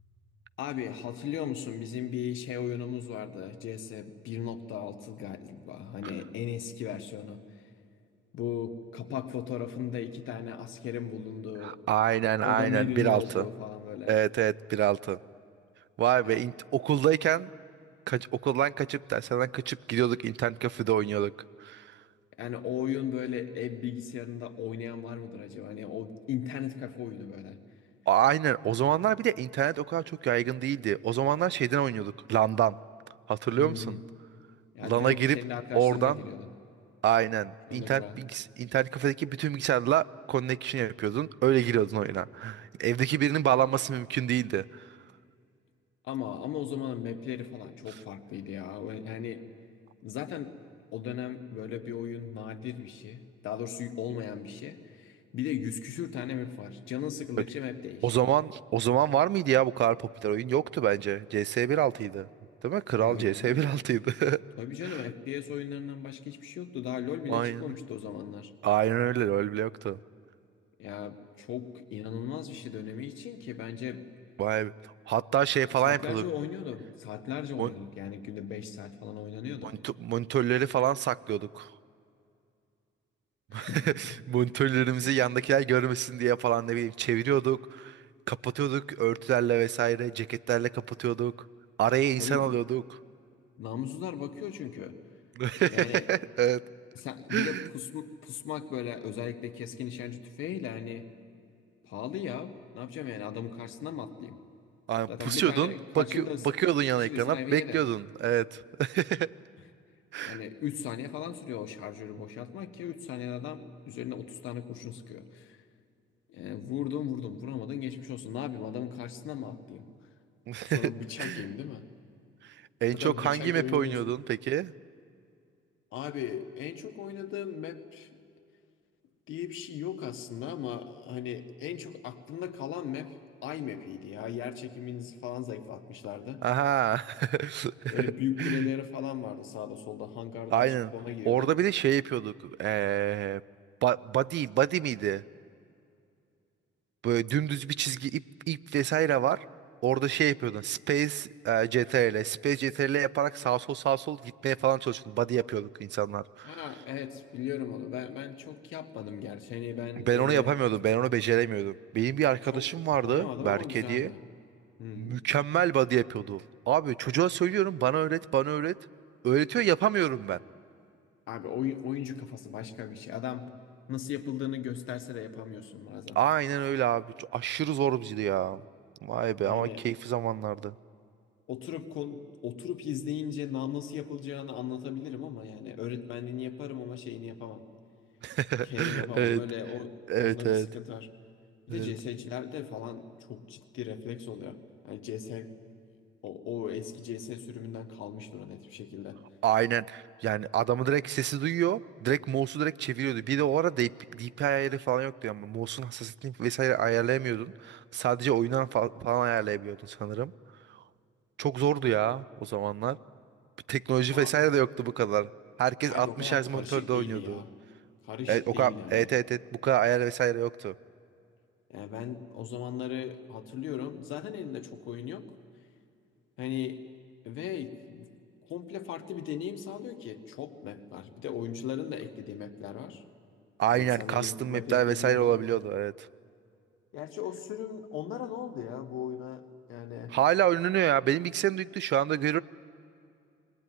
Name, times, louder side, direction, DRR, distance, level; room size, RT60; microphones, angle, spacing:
voice 1, 0.6-7.4 8.3-11.8 12.4-14.1 16.2-16.4 22.4-27.6 33.6-34.0 34.7-36.5 37.7-38.2 46.0-49.4 50.0-50.5 50.9-58.1 63.0-63.6 64.6-68.5 70.8-74.0 75.8-79.8 83.5-84.2 85.0-85.1 92.2-92.5 93.6-95.0 95.7-96.1 96.9-101.1 101.8-104.4 105.1-106.5 106.9-107.8 110.2-115.6 116.3-119.9 120.6-121.8 122.9-124.1 125.9-128.1 129.3-136.4 137.9-141.5 156.4-160.5 162.5-162.7 163.0-164.2 164.8-165.2 171.3-173.5 173.9-176.2 179.4-179.8 181.5-187.6 188.6-191.1 191.7-194.6 194.8-195.5 196.2-199.2 214.1-214.3 215.9-217.5 218.0-219.1 221.7-225.2 226.4-226.8 227.2-228.1 228.4-233.0 233.7-235.3 236.9-240.2, left 10 dB, 85° left, 8 dB, 1.4 m, -37 dB
voice 2, 11.6-13.5 14.1-15.2 16.0-17.5 18.1-21.3 21.6-21.9 28.1-32.8 33.3-34.0 34.8-35.4 35.7-36.2 37.0-44.8 58.0-62.3 62.6-64.4 64.8-65.0 67.3-67.7 68.6-70.0 74.4-74.7 75.1-76.2 77.6-77.7 79.6-81.7 83.5-88.0 88.3-91.3 91.8-93.0 95.4-96.6 97.3-97.6 104.9-106.3 106.6-109.3 110.1-110.4 120.5-120.9 121.2-121.4 122.8-124.7 136.4-138.1 138.4-138.7 140.5-140.9 141.3-143.4 143.8-145.2 147.0-149.4 149.8-156.6 160.1-164.1 165.0-168.8 169.2-170.4 176.2-178.6 179.0-180.7 188.2-189.4 190.1-190.7 191.7-191.9 199.4-210.3 211.4-213.0 213.7-215.3 215.6-217.4 218.3-220.7 233.6-236.1 240.1-242.4, right 12 dB, 65° right, 21 dB, 0.5 m, -27 dB
27.0 x 19.5 x 9.4 m, 2.5 s
cardioid pair, 90°, 20 cm